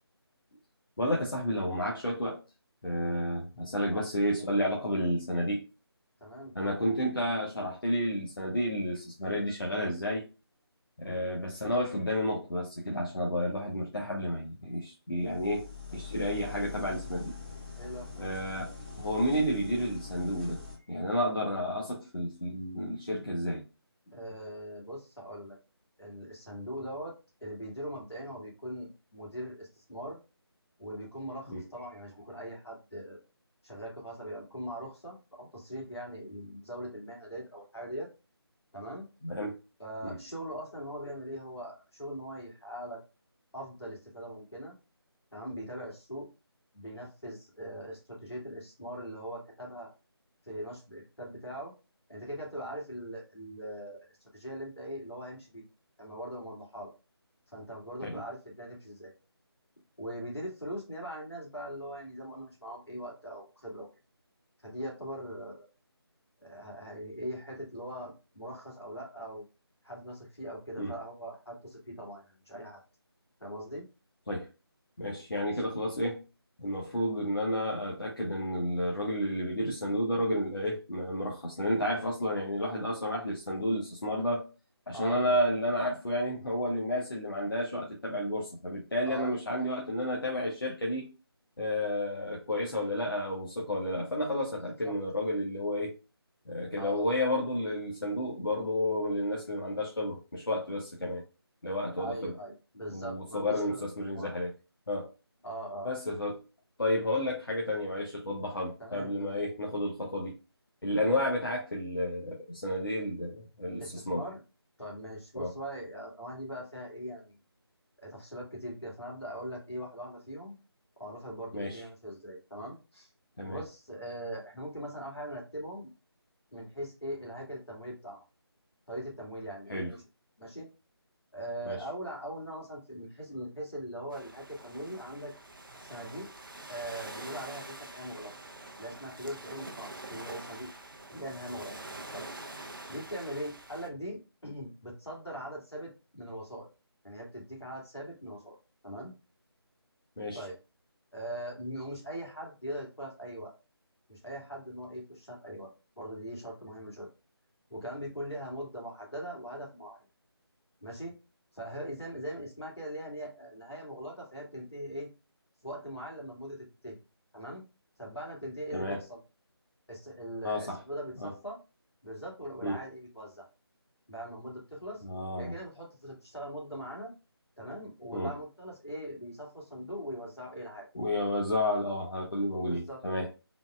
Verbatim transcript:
بقول لك يا صاحبي لو معاك شوية وقت أه هسألك بس ايه سؤال لي علاقة بالصناديق. تمام. انا كنت انت شرحت لي الصناديق الاستثمارية دي شغالة ازاي. أه بس انا واقف قدامي نقطة بس كده عشان ابقى الواحد مرتاح قبل ما يش- يعني ايه يشتري اي حاجة تبع الصناديق. حلو. أه هو مين اللي بيدير الصندوق ده؟ يعني انا اقدر اثق في في الشركة ازاي؟ آه بص هقول لك. ال- الصندوق دوت اللي بيديره مبدئيا هو بيكون مدير الاستثمار، وبيكون مرخص مم. طبعا، يعني مش بيكون اي حد شغال كده خلاص، بيبقى بيكون مع رخصه او تصريح يعني لمزاوله المهنه ديت او الحاجه ديت. تمام. فاهم؟ مم. فشغله اصلا ان هو بيعمل ايه، هو شغل ان هو يحقق لك افضل استفاده ممكنه. تمام. بيتابع السوق، بينفذ آه، استراتيجيه الاستثمار اللي هو كتبها في نشر الكتاب بتاعه. يعني انت كده كده بتبقى عارف ال- ال- الاستراتيجيه اللي انت ايه اللي هو هيمشي بيها، اما برضه موضحها لك. فانت برضه حلو. بتبقى عارف الدنيا تمشي ازاي. وبيدير الفلوس نيابه عن الناس بقى، اللي هو يعني زي ما قلنا مش معاهم ايه وقت او خبره وكده. فدي يعتبر آه، يعني ايه حته اللي هو مرخص او لا، او حد نثق فيه او كده، مم. فهو حد تثق فيه طبعا، يعني مش اي حد. فاهم قصدي؟ طيب ماشي يعني كده خلاص ايه المفروض ان انا اتاكد ان الراجل اللي بيدير الصندوق ده راجل ايه م- مرخص لان انت عارف اصلا يعني الواحد اصلا رايح للصندوق الاستثمار ده عشان اه انا اللي انا عارفه يعني هو للناس اللي ما عندهاش وقت تتابع البورصه فبالتالي انا اه مش عندي وقت ان انا اتابع الشركه دي آه كويسه ولا لا او ثقه ولا لا فانا خلاص اتاكد من بالظبط. الراجل اللي هو ايه آه كده اه وهي برضو الصندوق برضو للناس اللي ما عندهاش خبره مش وقت بس كمان لا وقت ولا خبره ايوه ايوه بالظبط، ما وصغار بص. المستثمرين زي اه حالاتي اه اه بس ف... طيب هقول لك حاجة تانية معلش توضحها لي تمام. قبل ما ايه ناخد الخطوة دي الأنواع بتاعت ال- صناديق ال- الاستثمار. الاستثمار. طيب ماشي، بص اه بقى الأنواع دي بقى فيها إيه يعني، تفصيلات كتير كده، فأنا أبدأ أقول لك إيه واحدة واحدة فيهم، وأعرفك برضو الدنيا ماشي ماشية إزاي. تمام. تمام بص آه إحنا ممكن مثلا أول حاجة نرتبهم من حيث إيه الهيكل التمويلي بتاعهم، طريقة التمويل يعني حلو بيمشي. ماشي. آه ماشي أول أول نوع مثلا في- من حيث من حيث اللي هو الهيكل التمويلي، عندك صناديق آه بنقول عليها فلوس نهاية مغلقة، اللي هي اسمها فلوس إيه مقاعد، اللي هي صناديق فيها نهاية مغلقة. طيب دي بتعمل ايه؟ قال لك دي بتصدر عدد ثابت من الوسائط، يعني هي بتديك عدد ثابت من الوسائط. تمام؟ ماشي طيب آه م- ومش اي حد يقدر يدخلها في اي وقت، مش اي حد ان هو ايه يخشها في اي وقت، برضه دي شرط مهم شويه. وكمان بيكون ليها مده محدده وهدف معين. ماشي. فهي زي ما زي ما اسمها كده ليها نهايه نهاية مغلقه، فهي بتنتهي ايه في وقت معين لما المده تنتهي. تمم. فبعد ما بتنتهي ايه اللي تمام بيحصل؟ الس- ال- اه صح الصندوق ده اه بيتصفى. بالظبط. وال- مم. والعائد ايه بيتوزع بعد ما المده بتخلص. هي اه كده بتحط فلوس بتشتغل مده معانا. تمام. وبعد مم. ما تخلص ايه بيصفوا الصندوق ويوزعوا ايه العائد. ويوزعوا على اه على كل الموجودين بالظبط كده. تمام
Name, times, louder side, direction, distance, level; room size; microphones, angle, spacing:
voice 1, 1.0-2.4 2.8-5.6 6.5-10.2 11.0-15.7 15.9-17.4 18.2-18.7 19.0-20.6 20.9-23.6 31.5-31.6 39.2-39.6 40.0-40.2 58.0-58.2 70.8-70.9 74.3-74.5 75.0-76.2 76.6-84.5 84.9-91.1 91.6-95.9 96.5-101.2 101.6-102.3 102.9-104.5 104.9-105.1 105.8-106.4 106.8-110.3 110.8-114.2 115.4-115.5 121.5-121.8 123.4-123.6 129.7-129.9 131.7-131.8 150.2-150.4 168.7-169.0 170.4-170.8 171.2-171.3 172.6-172.8 175.0-175.5 178.1-178.3 180.9-183.3, left 1 dB, 55° left, 1.0 m, -31 dB
voice 2, 6.2-6.8 11.0-11.2 15.9-16.4 17.8-18.3 24.1-25.6 26.0-27.2 27.4-30.2 30.8-33.2 33.6-38.1 38.7-39.1 39.8-43.0 43.5-44.7 45.3-46.3 46.7-49.9 50.5-51.7 52.1-54.0 54.3-55.6 56.0-56.9 57.5-59.1 60.0-63.9 64.6-65.7 66.4-69.4 69.8-72.8 73.4-73.9 84.9-85.3 89.1-89.7 94.8-94.9 96.8-97.1 102.0-103.8 104.1-104.3 105.4-105.9 108.8-109.4 111.0-111.2 113.8-114.4 114.8-117.4 118.0-120.6 121.0-123.1 123.4-125.9 126.5-128.2 128.9-130.0 130.4-130.7 131.3-135.3 135.8-136.3 136.7-138.3 138.8-140.7 141.1-141.7 142.1-142.3 142.9-146.7 147.0-148.6 148.8-149.1 150.3-150.6 151.1-153.5 154.1-155.7 156.0-157.1 157.7-160.0 160.8-161.1 161.5-165.1 165.6-167.0 167.3-167.6 168.0-169.2 169.9-171.6 172.0-173.4 174.1-175.0 175.4-177.1 177.6-181.3 182.7-183.3, equal, 75° left, 2.1 m, -41 dB
sound 1, 15.2-20.8, left 5 dB, 25° left, 1.9 m, -43 dB
sound 2, 134.1-143.9, right 2 dB, 55° right, 0.7 m, -46 dB
4.0 x 3.6 x 2.3 m
figure-of-eight pair, 160°, 14 cm